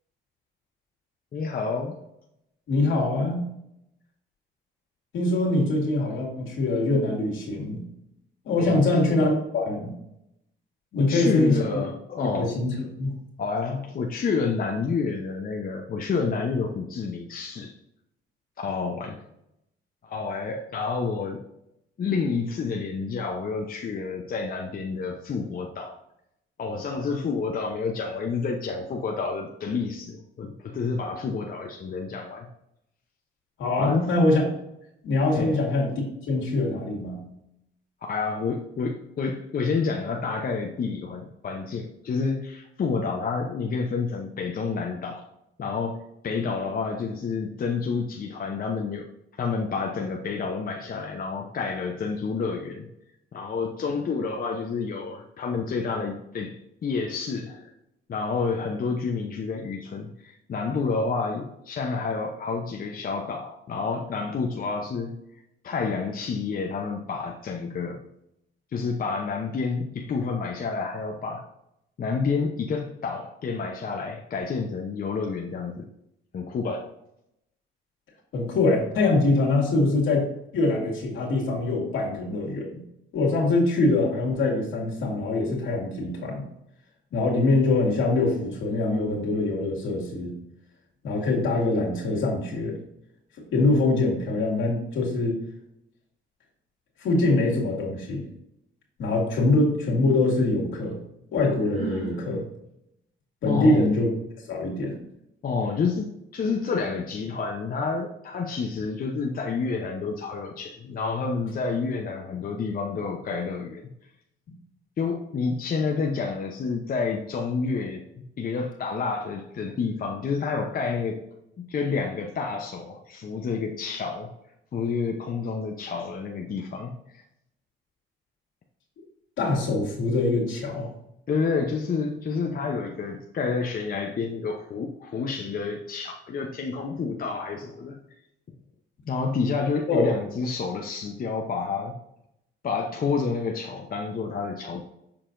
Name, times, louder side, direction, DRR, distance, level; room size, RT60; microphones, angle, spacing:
voice 1, 1.3-2.0 8.6-9.3 11.0-12.6 13.4-17.7 18.6-19.2 20.0-21.4 22.0-26.0 26.6-32.5 33.8-34.1 35.3-35.6 38.0-45.2 45.6-49.1 49.4-52.9 53.3-57.7 58.1-65.2 65.6-68.0 68.7-71.4 72.0-75.9 76.3-76.9 103.4-103.9 105.4-106.1 106.3-113.8 115.0-118.0 118.4-121.2 121.6-124.3 124.7-127.2 131.3-138.0 139.1-142.0 142.6-144.8, left 4 dB, 45° left, 1 dB, 0.8 m, -29 dB
voice 2, 2.7-3.5 5.1-7.8 8.4-9.9 10.9-11.6 12.2-13.1 33.6-34.4 35.0-37.3 78.3-80.3 80.5-82.8 83.1-86.4 87.1-90.4 91.0-92.7 93.5-95.4 97.0-98.3 99.0-101.0 101.3-102.4 103.4-104.1 104.5-105.0 129.4-130.9 139.9-140.1, left 2 dB, 80° left, -2 dB, 2.4 m, -24 dB
Sigh, 101.6-102.2, right 4 dB, 40° right, 2.4 m, -35 dB
6.7 x 5.6 x 2.6 m, 0.81 s
cardioid pair, 90°, 20 cm